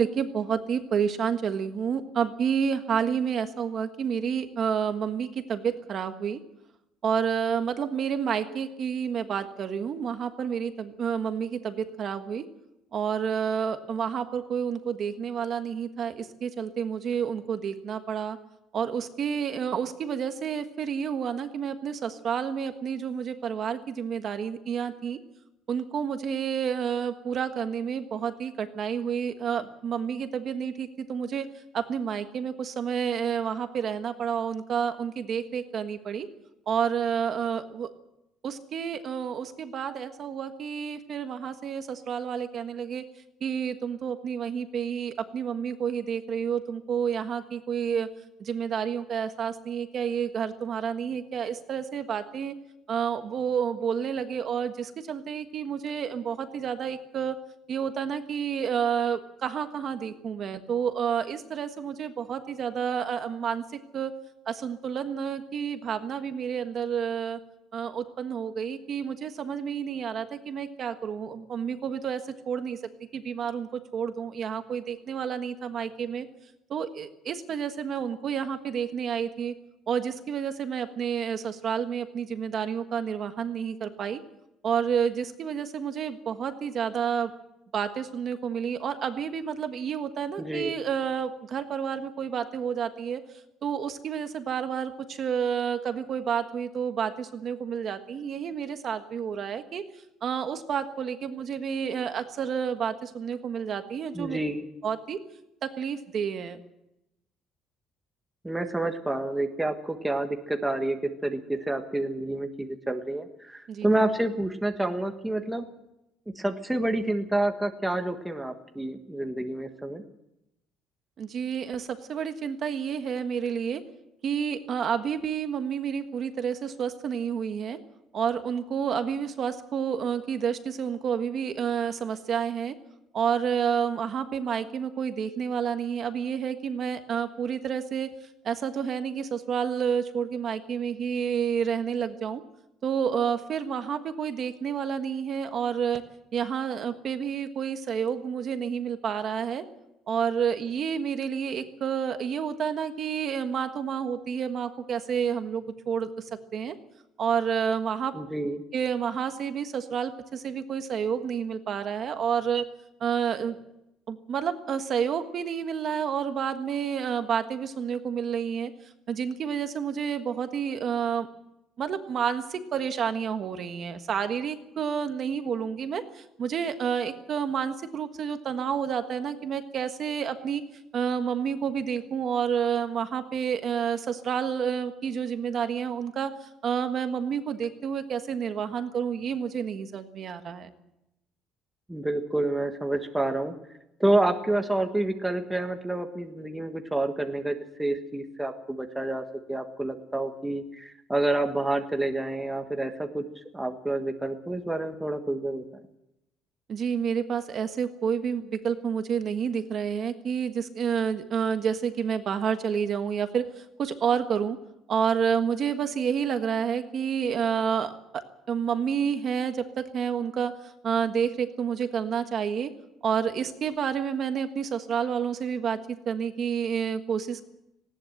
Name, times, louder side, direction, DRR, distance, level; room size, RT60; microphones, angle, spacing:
voice 1, 0.0-6.4 7.0-12.4 12.9-18.4 18.7-25.2 25.7-31.5 31.7-36.3 36.7-37.9 38.4-43.0 43.4-48.1 48.4-52.5 52.9-57.4 57.7-63.6 63.9-64.1 64.5-67.4 67.7-72.2 72.5-72.8 73.1-76.3 76.7-79.5 79.9-84.2 84.6-87.3 87.7-93.2 93.6-99.8 100.2-104.4 104.8-105.2 105.6-106.6 113.7-113.9 121.2-123.8 124.2-127.8 128.1-132.7 133.1-138.1 138.4-142.4 142.8-146.0 146.3-149.6 150.1-156.1 156.5-156.8 157.2-158.1 158.7-162.6 163.0-163.6 164.1-168.7 169.1-171.3 171.8-180.6 180.9-190.7 206.7-214.6 214.9-218.2 218.5-220.5 220.8-222.7 223.0-225.8 226.0-227.4, right 7 dB, 40° right, 8 dB, 1.4 m, -29 dB
voice 2, 90.4-90.7 104.1-104.6 108.4-111.0 111.2-115.6 116.3-120.0 158.1-158.6 191.9-193.5 194.0-203.2 203.5-205.6, right 2 dB, 5° right, 5 dB, 1.5 m, -28 dB
19.0 x 17.5 x 7.9 m, 0.85 s
cardioid pair, 170°, 0 cm